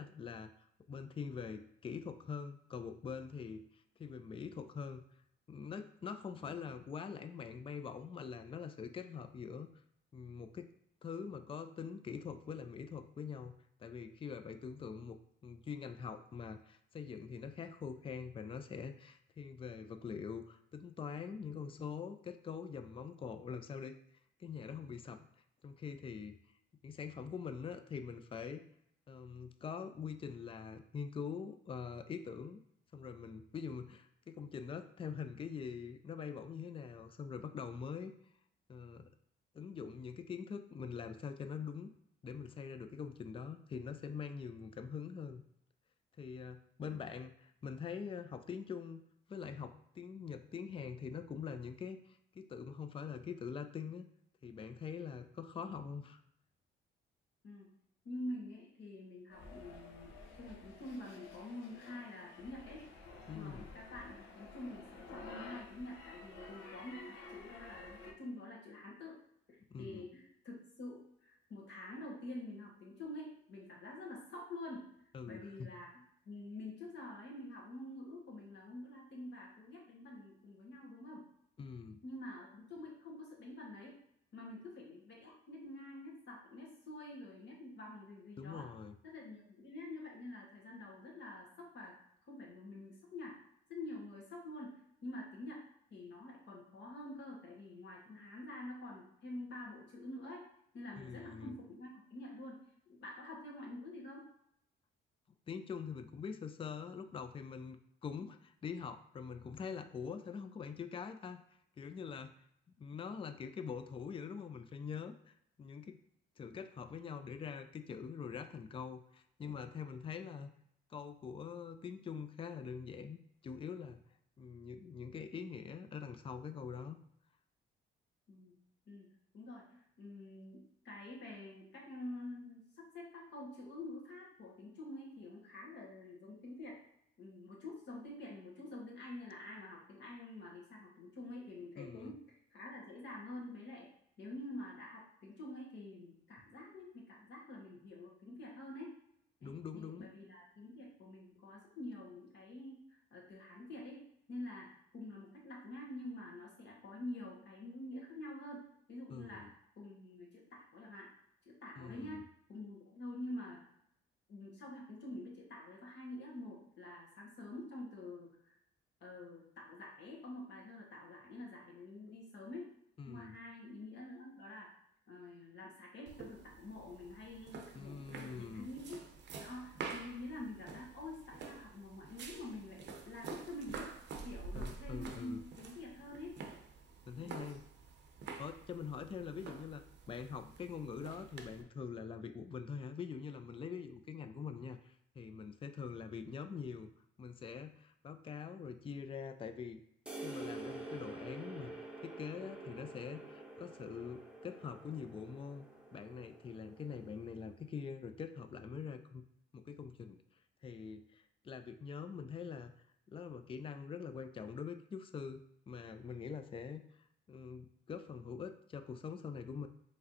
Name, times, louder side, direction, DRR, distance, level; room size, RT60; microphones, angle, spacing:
voice 1, 0.0-5.0 5.5-9.7 10.1-10.7 11.0-13.5 13.8-23.9 24.4-25.3 25.6-26.4 26.8-28.6 29.1-32.6 32.9-38.1 38.7-39.1 39.5-41.9 42.2-45.4 46.2-49.0 49.3-54.1 54.4-56.2 63.3-63.7 69.7-70.0 75.1-75.7 81.6-82.0 88.4-89.0 100.9-101.5 105.5-111.4 111.8-112.3 112.8-116.0 116.4-120.5 120.9-123.2 123.4-124.0 124.4-127.0 141.8-142.2 149.4-150.1 159.1-159.5 161.8-162.2 173.0-173.3 177.8-178.7 184.5-185.4 187.1-187.6 188.4-196.9 197.2-199.8 200.2-205.7 205.9-209.2 209.5-210.2 210.6-212.7 213.1-215.4 215.7-216.8 217.3-219.7, left 6 dB, 25° left, 10 dB, 0.4 m, -44 dB
voice 2, 6.4-6.8 21.4-21.6 46.9-47.0 57.4-57.7 58.0-62.8 63.3-69.2 69.5-74.9 75.2-81.2 82.0-84.0 84.3-88.7 89.0-91.9 92.3-93.4 93.7-95.6 95.9-100.4 100.7-104.3 128.3-128.6 128.9-129.1 129.3-136.8 137.2-143.9 144.2-148.9 149.4-161.1 161.4-163.7 164.3-168.5 169.0-172.7 173.1-174.7 175.1-179.0 179.4-183.9 184.2-186.4 187.1-187.4 196.1-196.2, left 1 dB, 60° left, -2 dB, 1.6 m, -48 dB
sound 1, 59.3-68.1, left 3 dB, 80° left, 0.9 m, -52 dB
sound 2, 176.1-191.6, right 4 dB, 60° right, 0.6 m, -49 dB
sound 3, 200.1-207.6, right 2 dB, 5° right, 0.8 m, -48 dB
4.7 x 3.2 x 2.9 m, 0.72 s
cardioid pair, 90°, 20 cm